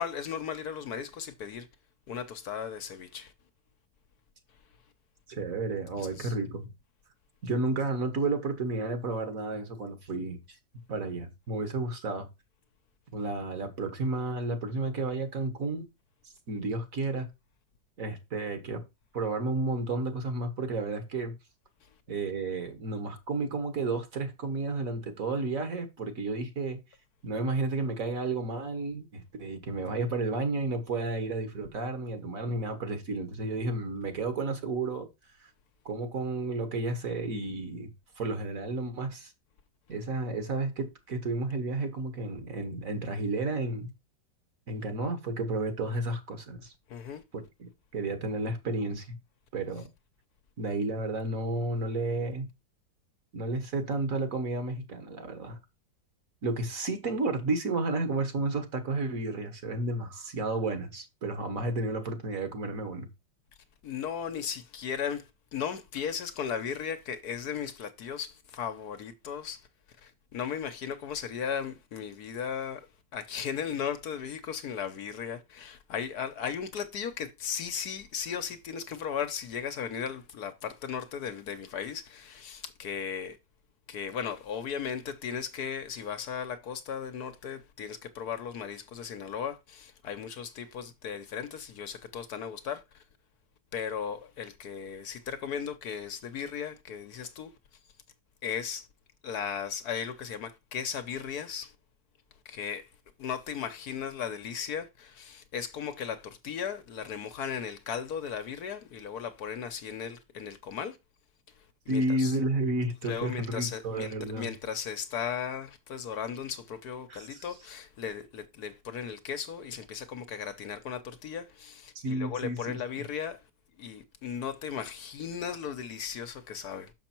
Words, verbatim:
es normal ir a los mariscos y pedir una tostada de ceviche. Chévere, ay, qué Entonces, rico. Yo nunca, no tuve la oportunidad de probar nada de eso cuando fui para allá. Me hubiese gustado. La, la próxima, la próxima que vaya a Cancún, Dios quiera, este, quiero probarme un montón de cosas más porque la verdad es que eh, nomás comí como que dos, tres comidas durante todo el viaje porque yo dije, no imagínate que me caiga algo mal, este, y que me vaya para el baño y no pueda ir a disfrutar ni a tomar ni nada por el estilo. Entonces yo dije, me quedo con lo seguro, como con lo que ya sé y por lo general nomás esa, esa vez que, que tuvimos el viaje como que en, en, en trajilera, en, en canoa, fue que probé todas esas cosas ujú. porque quería tener la experiencia, pero de ahí la verdad no, no le, no le sé tanto a la comida mexicana, la verdad. Lo que sí tengo hartísimas ganas de comer son esos tacos de birria, se ven demasiado buenas, pero jamás he tenido la oportunidad de comerme uno. No, ni siquiera, em- no empieces con la birria, que es de mis platillos favoritos. No me imagino cómo sería mi vida aquí en el norte de México sin la birria. Hay, ha- hay un platillo que sí, sí, sí o sí tienes que probar si llegas a venir a la parte norte de, de mi país, que, que, bueno, obviamente tienes que, si vas a la costa del norte, tienes que probar los mariscos de Sinaloa. Hay muchos tipos de diferentes y yo sé que todos te van a gustar, pero el que sí te recomiendo, que es de birria, que dices tú, es las, hay algo que se llama quesabirrias, que no te imaginas la delicia. Es como que la tortilla la remojan en el caldo de la birria y luego la ponen así en el, en el comal. Sí, Mientras, se los he visto, luego qué mientras, se- rico, de mientras, verdad. mientras se está pues dorando en su propio caldito, le, le, le ponen el queso y se empieza como que a gratinar con la tortilla y Sí, luego le sí, ponen sí, la sí. birria y no te imaginas lo delicioso que sabe.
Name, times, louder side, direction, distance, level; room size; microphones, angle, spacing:
voice 1, 0.0-1.7 2.1-3.3 6.0-6.3 21.8-22.0 46.9-47.2 63.8-69.7 70.0-72.9 73.1-83.4 83.9-93.0 93.7-97.5 98.4-98.9 99.2-101.7 102.4-102.9 103.2-111.0 111.6-112.4 113.0-123.5 123.8-126.9, left 7 dB, 65° left, 1.2 m, -36 dB
voice 2, 5.3-6.7 7.4-10.6 10.9-12.3 13.1-15.9 16.5-17.3 18.0-18.8 19.1-21.3 22.1-26.8 27.2-35.1 35.4-35.5 35.9-37.9 38.2-39.3 39.9-43.9 44.7-46.7 47.3-49.2 49.5-49.9 50.6-52.5 53.3-55.6 56.4-63.1 111.9-114.5 117.1-117.4 122.0-122.8, right 2 dB, 50° right, 1.7 m, -32 dB
6.3 x 6.0 x 4.3 m
omnidirectional pair, 1.9 m